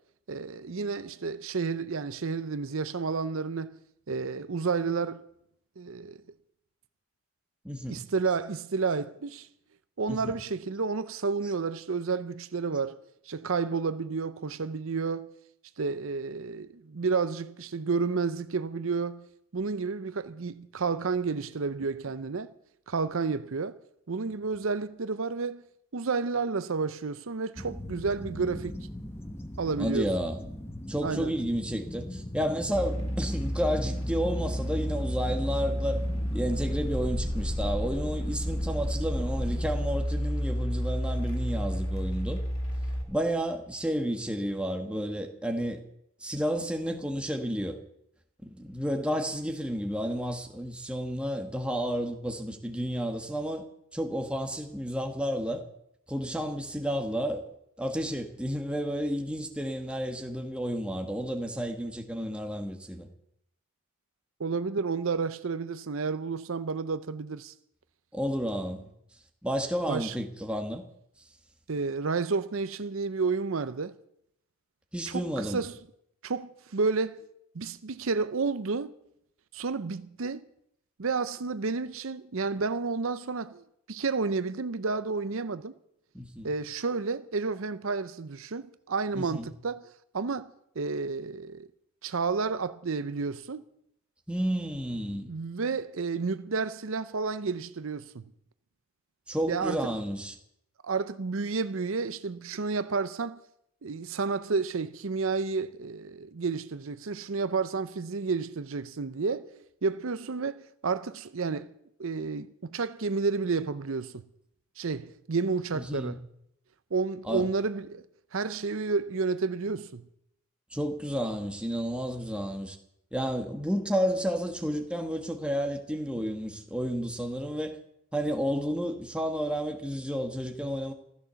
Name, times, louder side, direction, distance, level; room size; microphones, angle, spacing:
voice 1, 0.3-3.8 4.1-5.2 5.8-6.2 7.9-9.5 10.0-13.0 13.3-15.3 15.8-19.2 19.5-22.5 22.9-23.8 24.1-25.6 25.9-28.9 29.6-30.1 31.0-31.3 64.4-67.5 69.9-70.1 71.7-74.0 75.1-75.8 76.2-77.3 77.5-78.9 79.5-80.4 81.0-85.7 86.4-90.5 90.8-91.7 92.0-93.6 95.1-98.3 99.5-99.8 100.8-103.4 103.8-111.7 112.0-114.2 114.8-116.2 116.9-118.0 118.3-120.1, right 4 dB, 70° right, 0.6 m, -31 dB
voice 2, 7.6-8.0 8.2-8.4 10.1-10.3 11.4-11.5 29.8-30.4 30.9-36.0 36.3-42.4 43.1-45.8 46.2-47.8 48.4-53.6 53.9-55.6 56.1-57.4 57.8-63.1 68.1-68.9 69.4-70.9 74.9-75.7 86.1-86.5 89.1-89.5 94.3-95.3 99.3-100.4 115.7-116.2 117.2-117.5 120.7-122.8 123.1-127.8 128.1-130.9, equal, 5° right, 1.5 m, -31 dB
sound 1, 27.6-40.1, left 1 dB, 10° left, 0.9 m, -40 dB
sound 2, 32.7-43.0, equal, 70° left, 2.6 m, -31 dB
15.0 x 13.5 x 7.0 m
head